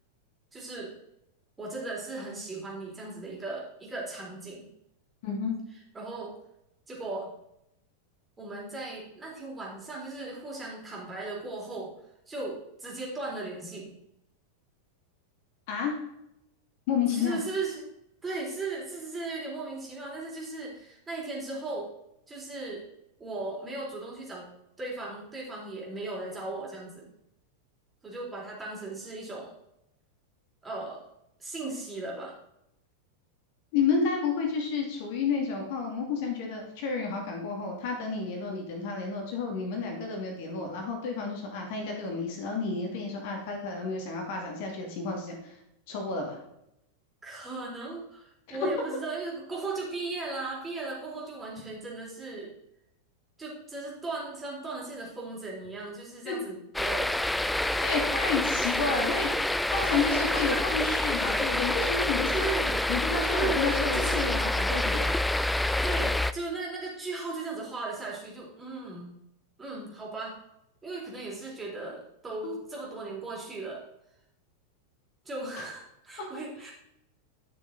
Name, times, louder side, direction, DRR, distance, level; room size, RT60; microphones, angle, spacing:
voice 1, 0.5-1.0 1.6-4.7 5.9-6.3 6.9-7.3 8.4-11.9 12.3-13.9 17.1-17.9 18.2-21.9 22.3-22.9 23.2-24.5 24.8-27.1 28.0-29.5 30.6-31.0 31.4-32.4 47.2-52.5 53.4-57.2 59.9-60.7 61.1-61.2 62.3-62.7 63.3-64.3 65.8-69.1 69.6-70.4 70.8-73.8 75.3-76.7, right 3 dB, 15° right, -3 dB, 3.6 m, -37 dB
voice 2, 5.2-5.6 15.7-15.9 16.9-17.4 33.7-45.6 45.9-46.4 48.5-48.6 56.3-56.4 57.8-62.5 62.9-65.1 72.4-72.5 75.6-75.7, left 5 dB, 50° left, 1 dB, 2.1 m, -31 dB
sound 1, 56.7-66.3, left 1 dB, 5° left, 0.3 m, -27 dB
10.5 x 6.7 x 3.9 m, 0.81 s
figure-of-eight pair, 90°, 0 cm